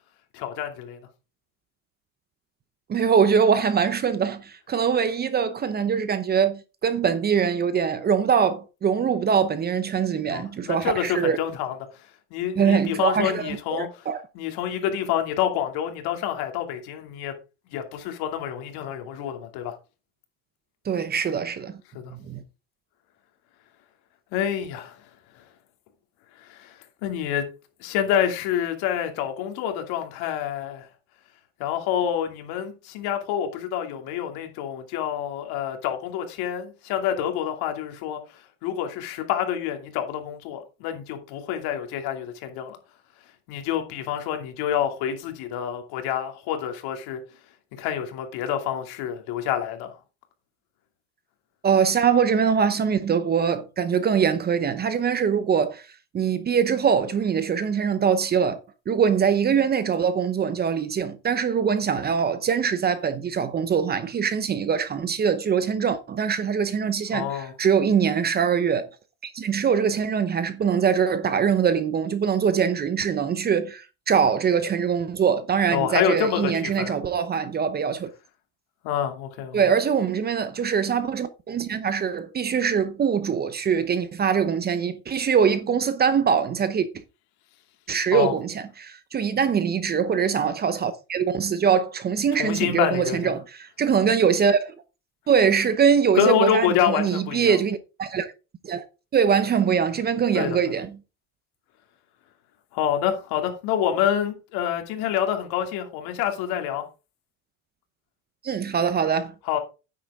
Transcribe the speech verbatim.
挑战之类的？没有，我觉得我还蛮顺的，可能唯一的困难就是感觉跟本地人有点融不到融入不到本地人圈子里面，哦，那就主要还这个是很是正常的。你你对，比方说主要还是跟你从你从一个地方，你到广州，你到上海，到北京，你也也不是说那么容易就能融入的嘛，对吧？对，是的，是的。是的。哎呀，那你现在是在找工作的状态，然后你们新加坡我不知道有没有那种叫呃找工作签，像在德国的话，就是说如果是十八个月你找不到工作，那你就不会再有接下去的签证了。你就比方说你就要回自己的国家，或者说是你看有什么别的方式留下来的。呃，新加坡这边的话，相比德国感觉更严苛一点。它这边是，如果你毕业之后，就是你的学生签证到期了，如果你在一个月内找不到工作，你就要离境。但是如果你想要坚持在本地找工作的话，你可以申请一个长期的居留签证，但是它这个签证期限哦，只有一年十二个月，并且持有这个签证，你还是不能在这儿打任何的零工，就不能做兼职，你只能去找这个全职工作。当然，你哦，在这个还有这么一年之内个区分。找不到的话，你就要被要求啊，OK 对，OK。而且我们这边的就是新加坡这边的工签，它是必须是雇主去给你发这个工签，你必须有一个公司担保，你才可以持有工哦，签。就一旦你离职或者是想要跳槽别的公司，就要重新重新申请这个办理这个签证。这个签证，这可能跟有些对，是跟有一跟欧洲些国家国家完可能你一全不一样。毕业就给你发一个两个工签，对，完全不一样，这边更对的，对的。严格一点。好的，好的，那我们呃今天聊得很高兴，我们下次再聊。嗯，好的好的。好。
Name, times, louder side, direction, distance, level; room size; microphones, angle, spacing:
voice 1, 0.3-1.0 10.3-14.1 14.3-17.3 17.7-19.7 21.9-22.1 24.3-25.0 25.3-25.4 26.4-27.5 27.8-30.9 31.6-42.8 43.5-47.2 47.7-49.9 67.1-67.5 75.7-77.0 78.8-79.6 88.1-88.3 92.3-93.3 96.1-97.6 100.3-100.6 102.7-106.9 109.5-109.6, left 9 dB, 65° left, 2.7 m, -27 dB
voice 2, 2.9-11.4 12.6-14.2 20.9-21.8 22.1-22.4 51.6-55.8 56.1-58.6 58.9-68.9 69.2-78.1 79.5-86.9 87.9-94.7 95.3-98.3 98.6-98.8 99.1-100.9 108.4-109.3, right 7 dB, 25° right, 0.8 m, -23 dB
10.0 x 7.9 x 3.6 m
cardioid pair, 140°, 40 cm